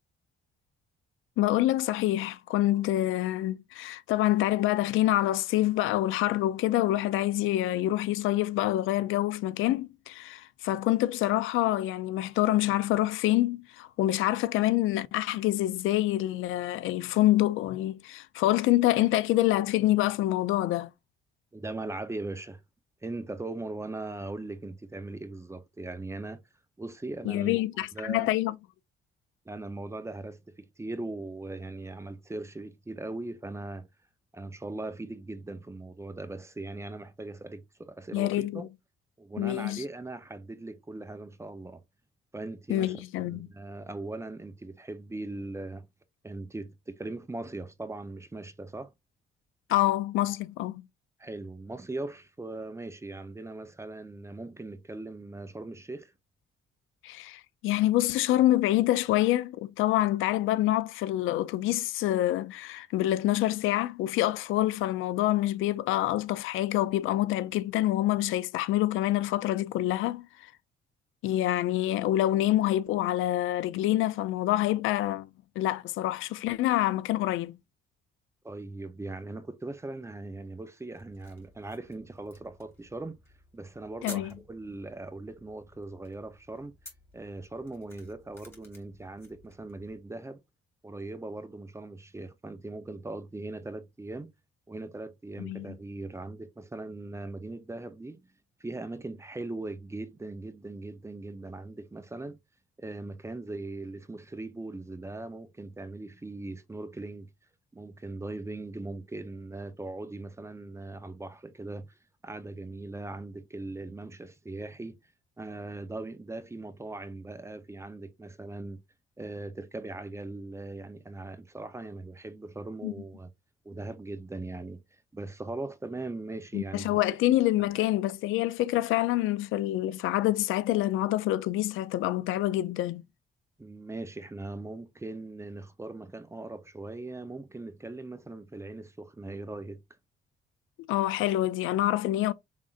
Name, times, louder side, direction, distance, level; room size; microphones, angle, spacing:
voice 1, 1.4-20.9 27.2-28.5 38.1-38.7 39.4-39.8 42.7-43.5 49.7-50.8 57.0-70.3 71.2-75.3 75.6-77.6 84.0-84.3 95.4-95.7 122.8-122.9 126.5-133.0 140.8-142.3, left 15 dB, 85° left, 0.4 m, -26 dB
voice 2, 21.5-22.6 23.0-26.4 26.8-27.5 27.9-28.3 29.5-33.9 34.3-38.6 39.2-41.8 42.3-45.9 46.2-48.9 51.2-56.1 78.4-83.2 83.5-86.8 87.1-90.4 90.8-94.3 94.7-98.2 98.6-102.4 102.8-107.3 107.7-111.9 112.2-115.0 115.4-118.8 119.2-123.3 123.6-124.8 125.1-127.0 133.6-139.8, right 2 dB, 15° right, 0.7 m, -39 dB
sound 1, 80.9-90.0, left 1 dB, 10° left, 3.4 m, -53 dB
5.2 x 3.6 x 2.5 m
cardioid pair, 90°, 20 cm